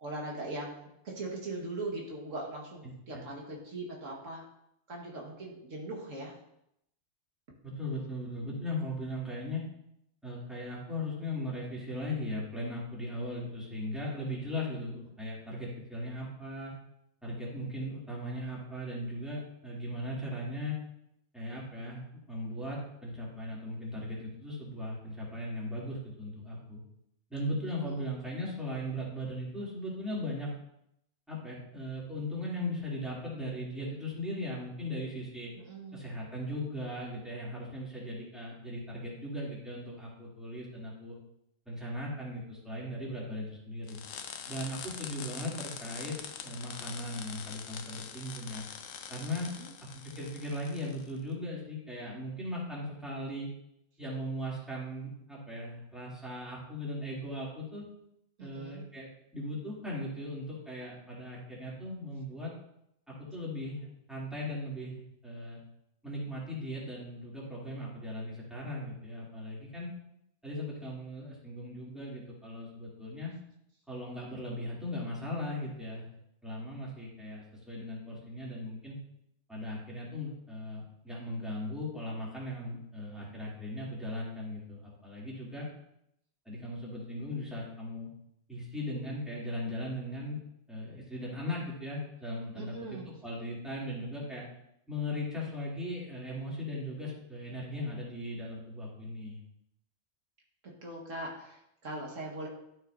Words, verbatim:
olahraga yang kecil-kecil dulu gitu, nggak langsung tiap hari ke gym atau apa, kan juga mungkin jenuh ya. Betul betul betul, betul yang kamu bilang kayaknya, eee, kayak aku harusnya merevisi lagi ya plan aku di awal gitu, sehingga lebih jelas gitu, kayak target kecilnya apa, target mungkin utamanya apa, dan juga, eee, gimana caranya kayak apa ya, membuat pencapaian atau mungkin target itu tuh sebuah pencapaian yang bagus gitu untuk aku. Dan betul yang kau bilang, kayaknya selain berat badan itu sebetulnya banyak apa ya, eee, keuntungan yang bisa didapat dari diet itu sendiri ya, mungkin dari sisi Mhm. kesehatan juga gitu ya, yang harusnya bisa jadi ka jadi target juga gitu ya untuk aku tulis dan aku rencanakan gitu, selain dari berat badan itu sendiri. Dan aku setuju banget terkait, eee, makanan yang tadi kamu sempat singgung ya, karena Mhm. aku pikir-pikir lagi ya betul juga sih, kayak mungkin makan sekali yang memuaskan apa ya, rasa aku gitu dan ego aku tuh Eee, Mhm. kayak dibutuhkan gitu ya untuk kayak pada akhirnya tuh membuat aku tuh lebih santai dan lebih, eee, menikmati diet dan juga program yang aku jalani sekarang gitu ya. Apalagi kan tadi sempet kamu, eee, singgung juga gitu kalau sebetulnya kalau nggak berlebihan tuh nggak masalah gitu ya, selama masih kayak sesuai dengan porsinya dan mungkin pada akhirnya tuh, eee, nggak mengganggu pola makan yang, eee, akhir-akhir ini aku jalankan gitu. Apalagi juga tadi kamu sempat singgung di saat kamu isi dengan kayak jalan-jalan dengan, eee, istri dan anak gitu ya, dalam tanda kutip tuh Mhm. quality time dan juga kayak me-nge-recharge lagi, eee, emosi dan juga s eee, energi yang ada di dalam tubuh aku ini. Betul, Kak. Kalau saya boleh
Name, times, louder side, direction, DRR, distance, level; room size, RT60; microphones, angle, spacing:
voice 1, 0.0-4.4 4.9-6.3 27.8-28.0 35.6-36.0 49.3-49.7 58.4-58.8 92.5-93.1 100.8-102.5, right 2 dB, 75° right, -2 dB, 1.9 m, -40 dB
voice 2, 2.8-3.2 7.6-9.6 10.2-16.7 17.2-20.8 21.3-26.8 27.3-30.5 31.3-35.5 35.9-41.2 41.7-44.0 44.5-46.2 46.4-48.7 49.1-49.5 49.8-53.5 54.0-57.8 58.4-62.5 63.1-65.6 66.0-69.9 70.4-73.3 73.9-76.1 76.4-79.0 79.5-85.7 86.4-88.1 88.5-90.4 90.7-94.4 94.9-99.4, left 1 dB, ahead, -7 dB, 2.7 m, -38 dB
sound 1, 43.9-51.1, left 7 dB, 85° left, 1.1 m, -44 dB
12.0 x 6.4 x 2.6 m, 0.79 s
omnidirectional pair, 1.3 m